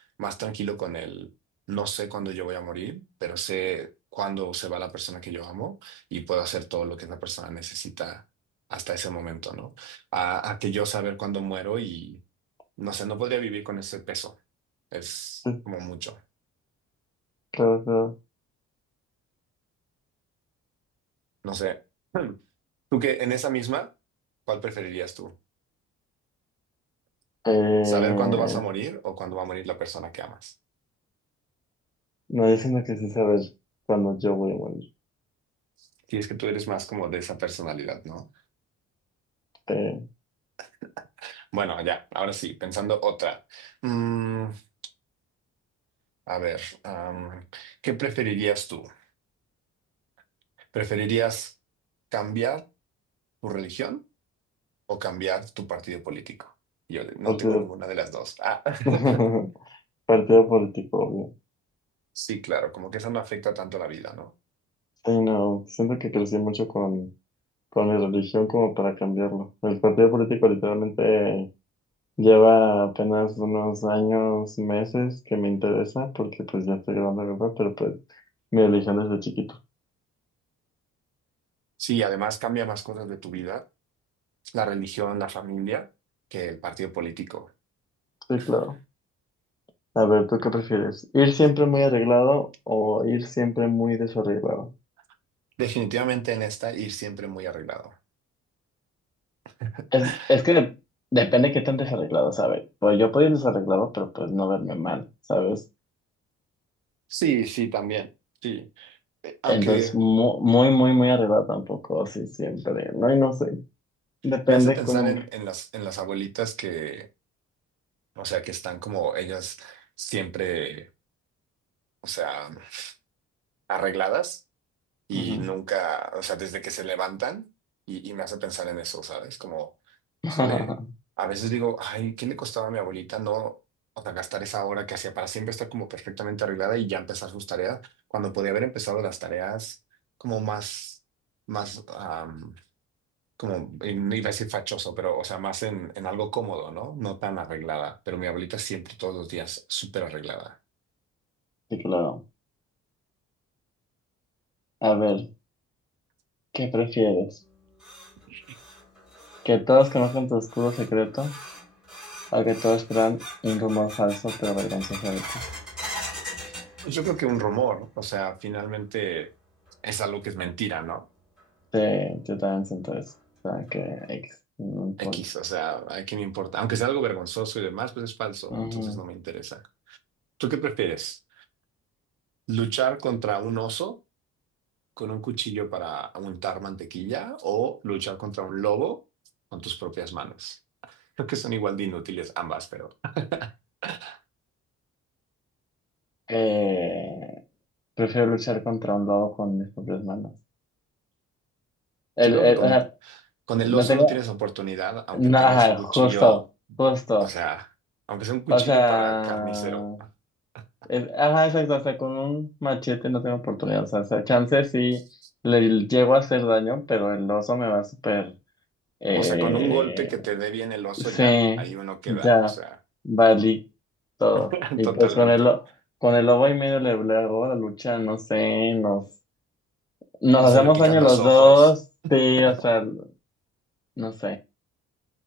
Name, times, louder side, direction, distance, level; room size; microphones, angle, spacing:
voice 1, 0.2-1.3 1.7-8.2 8.7-12.2 12.8-14.3 14.9-16.2 21.4-21.8 22.1-22.3 22.9-23.9 24.5-25.3 27.8-30.5 36.1-38.3 40.6-40.7 41.2-44.6 46.3-49.0 50.7-51.5 52.1-52.6 53.4-54.0 54.9-56.5 56.9-59.2 62.2-64.3 81.8-83.6 84.5-85.9 86.3-87.5 88.4-88.5 95.6-97.9 99.6-100.4 107.1-108.1 108.4-109.0 109.2-109.9 114.5-117.1 118.2-120.9 122.0-122.9 123.7-124.4 125.1-127.5 127.9-129.7 130.3-130.7 131.2-133.6 134.0-137.8 138.1-139.8 140.2-141.0 141.5-142.5 143.4-150.6 158.3-158.4 166.8-169.3 169.8-171.0 175.0-179.6 179.9-180.0 180.4-181.4 182.5-184.0 185.0-189.0 189.5-190.6 190.9-193.5 193.8-194.2 202.2-202.7 203.5-206.4 207.2-207.7 208.1-209.8 219.1-222.3 222.6-222.7 224.5-225.3 230.4-231.7 232.4-232.5, right 10 dB, 90° right, 0.5 m, -29 dB
voice 2, 17.5-18.1 27.4-28.6 32.3-33.5 33.9-34.8 39.7-40.0 57.3-57.6 58.9-59.5 60.1-61.3 65.0-67.1 67.8-71.5 72.2-78.0 78.5-79.4 88.3-88.8 90.0-94.7 99.9-100.7 101.1-105.0 105.3-105.6 109.5-113.6 114.2-115.1 125.1-125.5 130.2-130.7 151.7-152.2 154.8-155.3 156.5-157.3 159.4-161.4 162.3-163.2 163.4-165.2 171.7-173.0 173.4-174.2 174.6-175.2 178.5-179.0 196.3-197.3 198.0-200.3 202.2-202.8 203.7-204.1 205.1-206.4 206.8-207.3 208.5-210.0 210.9-215.0 215.4-218.3 219.0-220.0 221.0-221.7 222.1-222.5 223.0-223.6 224.2-224.5 224.8-225.6 226.0-229.0 230.2-231.8 232.1-232.9 234.0-234.4, left 1 dB, 15° left, 0.5 m, -22 dB
sound 1, 157.4-167.6 167.8-168.4 168.8-168.9 169.7-169.8 171.4-171.5 171.9-172.0 172.5-172.6 173.1-173.2 173.7-174.1, equal, ahead, 1.4 m, -40 dB
4.0 x 2.3 x 2.2 m
cardioid pair, 90°, 30 cm